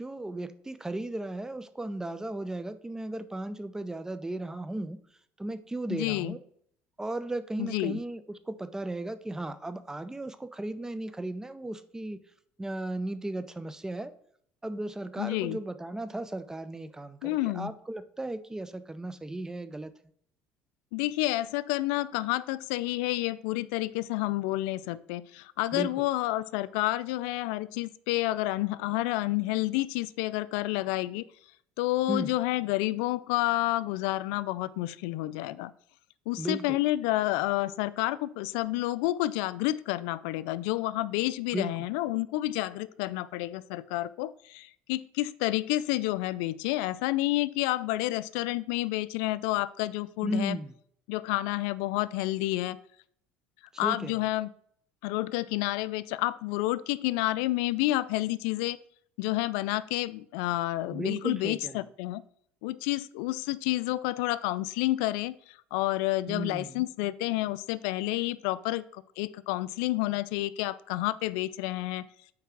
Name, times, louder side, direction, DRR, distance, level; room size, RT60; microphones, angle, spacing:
voice 1, 0.0-5.0 5.4-6.4 7.0-12.2 12.6-14.1 14.6-19.9 25.7-26.0 32.1-32.3 36.4-36.8 41.5-41.7 50.2-50.7 53.8-54.1 60.9-61.8 66.3-66.8, right 1 dB, 10° right, 13 dB, 0.6 m, -35 dB
voice 2, 5.9-6.4 7.6-8.0 15.2-15.6 17.2-17.7 20.9-31.2 31.8-35.7 36.3-50.6 51.1-52.8 53.8-54.5 55.0-58.8 59.2-62.2 62.6-72.1, left 17 dB, 85° left, 18 dB, 0.3 m, -29 dB
5.9 x 4.7 x 5.9 m, 0.65 s
supercardioid pair, 95°, 5 cm